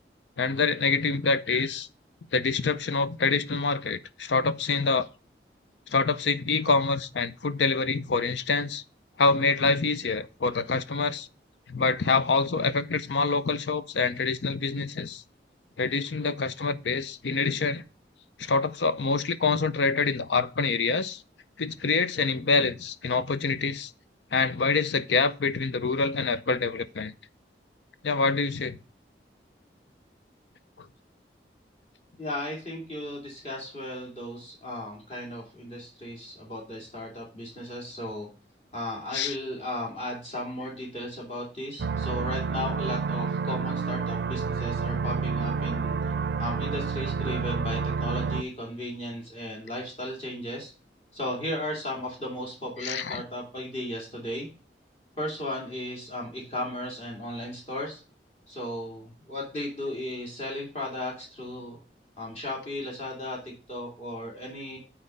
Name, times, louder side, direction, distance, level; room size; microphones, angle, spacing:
voice 1, 0.4-1.9 2.3-5.1 5.9-8.8 9.2-11.3 11.7-15.2 15.8-17.8 18.4-21.2 21.6-23.9 24.3-27.1 28.0-28.8 30.8-30.9 39.1-39.4 52.8-53.2, left 4 dB, 85° left, 0.6 m, -26 dB
voice 2, 32.2-38.3 38.7-46.0 46.4-50.7 51.1-54.5 55.2-58.0 58.5-61.8 62.2-64.8, left 1 dB, 35° left, 2.4 m, -35 dB
sound 1, 41.8-48.4, right 5 dB, 70° right, 0.4 m, -29 dB
8.7 x 4.4 x 5.2 m
head